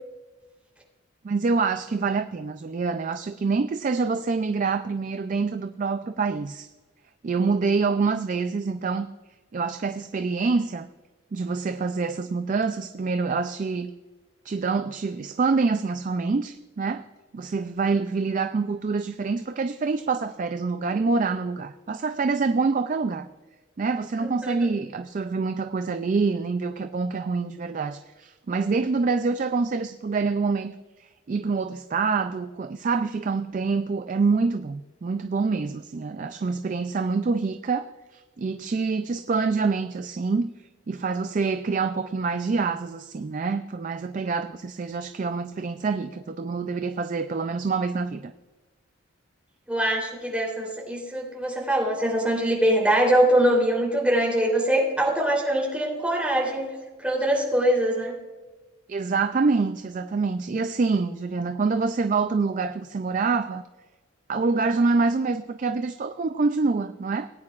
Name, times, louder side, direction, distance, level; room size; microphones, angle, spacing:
voice 1, 1.2-6.7 7.2-9.1 9.5-10.9 11.3-13.9 14.4-17.1 17.3-23.3 23.8-30.7 31.3-40.5 40.9-48.3 58.9-63.6 64.3-67.3, right 4 dB, 40° right, 0.3 m, -26 dB
voice 2, 24.2-24.7 49.7-56.7 57.0-58.1, right 1 dB, 5° right, 3.3 m, -23 dB
19.5 x 9.5 x 2.4 m
head